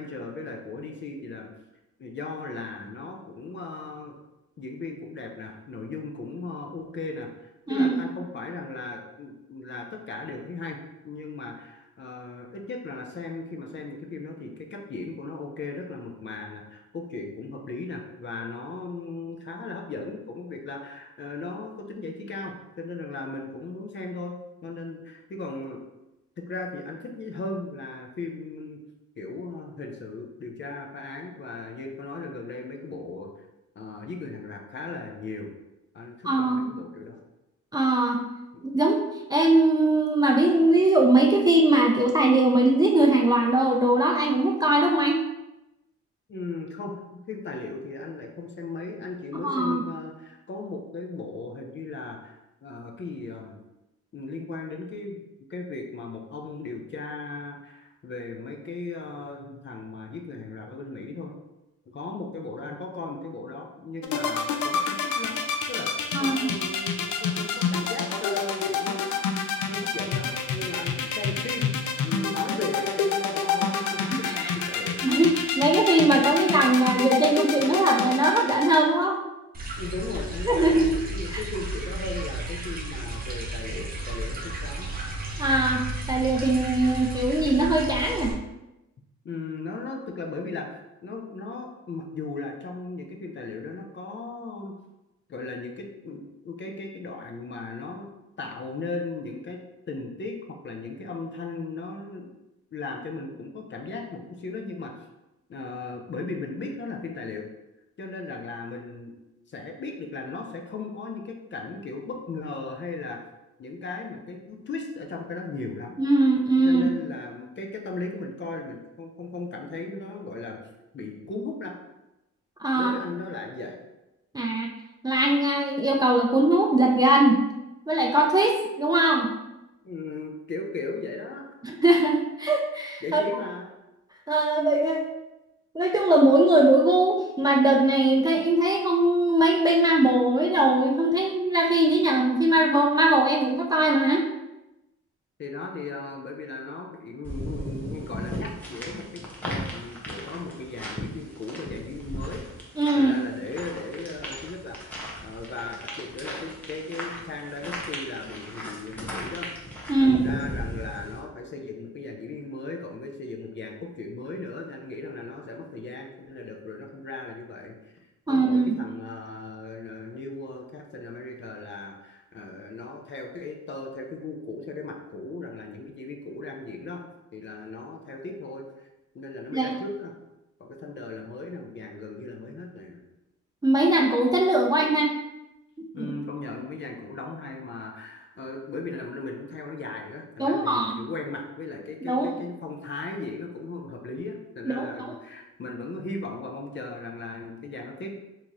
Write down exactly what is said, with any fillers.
Trường hợp cái này của đê xê thì là do là nó cũng uh, diễn viên cũng đẹp nè, nội dung cũng uh, ok nè, tức là anh không phải rằng là là tất cả đều thấy hay, nhưng mà uh, ít nhất là, là xem khi mà xem những cái phim đó thì cái cách diễn của nó ok, rất là mượt mà nè, cốt truyện cũng hợp lý nè, và nó khá là hấp dẫn, cũng việc là uh, nó có tính giải trí cao, cho nên rằng là mình cũng muốn xem thôi. Cho nên chứ còn thực ra thì anh thích hơn là phim kiểu hình sự, điều tra, phá án, và như có nói là gần đây mấy cái bộ uh, giết người hàng loạt khá là nhiều, anh thích ờ. mấy cái bộ kiểu đó. Ờ, giống em mà ví, ví dụ mấy cái phim mà kiểu tài liệu mà giết người hàng loạt đồ đồ đó anh cũng thích coi đúng không anh? Ừ, không, phim tài liệu thì anh lại không xem mấy, anh chỉ mới ờ. xem uh, có một cái bộ hình như là uh, cái gì uh, liên quan đến cái cái việc mà một ông điều tra về mấy cái uh, thằng mà giết người hàng loạt ở bên Mỹ thôi. Có một cái bộ đó anh có coi một cái bộ đó, nhưng mà tức là cảm giác mấy cái phim mà có cái phần mà dựa trên câu chuyện nó thật là nó hấp dẫn hơn đúng không? Đúng rồi. Cái phim chỉ có hơn là cái phim mà về tài liệu, tài liệu thực sống. À, tài liệu thì kiểu nhìn nó hơi chán rồi. Ừ, nó nó tức là bởi vì là nó nó mặc dù là trong những cái phim tài liệu đó nó có gọi là những cái cái cái cái đoạn mà nó tạo nên những cái tình tiết hoặc là những cái âm thanh nó làm cho mình cũng có cảm giác một chút xíu đó, nhưng mà uh, bởi vì mình biết đó là phim tài liệu cho nên rằng là, là mình sẽ biết được là nó sẽ không có những cái cảnh kiểu bất ngờ hay là những cái mà cái twist ở trong cái đó nhiều lắm. ừ, ừ. Cho nên là cái cái tâm lý của mình coi mình không không không cảm thấy nó gọi là bị cuốn hút lắm. Ờ. Đối với anh nó là như vậy. À, là anh uh, yêu cầu là cuốn hút, giật gân với lại có twist đúng không? Ừ, kiểu kiểu vậy đó. Vậy chứ mà. À, vậy nói chung là mỗi người mỗi gu, mà đợt này thấy em thấy không mấy bên Marvel ấy rồi không thấy ra phim đấy nhờ, phim Marvel Marvel em cũng có coi mà. Thì nó thì uh, bởi vì là nó bị gọi là ngắt giữa một cái có một cái dàn diễn viên cũ và dàn diễn viên mới. Ừ. Là để để uh, thứ nhất là uh, và đặc biệt nữa là cái cái cái Kang Dynasty là bị bị bị đó. Ừ. Thành ra rằng là nó phải xây dựng một cái dàn diễn viên mới, cộng với xây dựng một dàn cốt truyện mới nữa, nên anh nghĩ rằng là nó sẽ mất thời gian, nên là được rồi nó không ra là như vậy. Ừ. Cái thằng uh, New Captain America là uh, nó theo cái tơ theo cái gu cũ, theo cái mặt cũ, rằng là những cái diễn viên cũ đang diễn đó thì là nó theo tiếp thôi, nên là nó mới ra trước đó. Còn cái Thunder là mới, là một dàn gần như là mới hết này. Mấy dàn cũ chất lượng của anh ha? Ừ, công nhận mấy dàn cũ đóng hay mà. Ờ, bởi vì là mình cũng theo nó dài đó, đúng rồi, quen mặt với lại cái cái, cái cái phong thái gì nó cũng không hợp lý á, nên là mình vẫn hy vọng và mong chờ rằng là cái dàn nó tiếp.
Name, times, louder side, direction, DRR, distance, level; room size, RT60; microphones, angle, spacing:
voice 1, 0.0-1.5 2.0-4.2 4.6-10.8 11.0-24.3 24.6-25.8 26.4-28.8 29.2-33.3 33.8-35.5 35.9-37.2 38.5-38.6 46.3-53.6 54.1-55.2 55.5-61.3 61.9-65.4 65.7-65.9 66.2-71.7 72.0-75.0 79.8-84.9 89.2-90.7 91.0-94.8 95.3-98.1 98.4-99.6 99.9-102.3 102.7-105.1 105.5-107.4 108.0-109.1 109.5-113.2 113.6-116.0 116.6-120.6 120.9-121.8 122.7-123.8 129.8-131.6 133.0-133.8 145.4-152.4 152.9-159.5 160.0-167.7 168.3-177.0 177.3-178.9 179.1-180.1 180.6-183.0 185.9-198.1, left 3 dB, 40° left, 2 dB, 0.6 m, -37 dB
voice 2, 7.7-8.0 36.3-36.7 37.7-38.2 38.7-39.0 39.3-45.2 49.4-49.8 66.1-66.5 74.2-74.5 75.0-79.2 80.4-80.9 81.3-81.4 85.4-85.8 86.1-88.3 116.0-116.9 122.6-122.9 124.3-124.7 125.0-127.4 127.9-129.3 131.6-133.2 134.3-135.1 135.7-144.2 152.8-153.1 159.9-160.2 168.3-168.8 179.5-179.7 183.6-185.1 186.0-186.1 190.4-191.0 192.1-192.3 194.7-195.1, right 1 dB, 15° right, 0 dB, 0.4 m, -21 dB
sound 1, 64.0-78.8, left 7 dB, 75° left, 0.6 m, -27 dB
sound 2, 79.5-88.3, right 2 dB, 30° right, 0.8 m, -33 dB
sound 3, 147.2-161.2, equal, 5° left, 0.9 m, -37 dB
2.9 x 2.8 x 3.7 m, 0.95 s
cardioid pair, 90°, 30 cm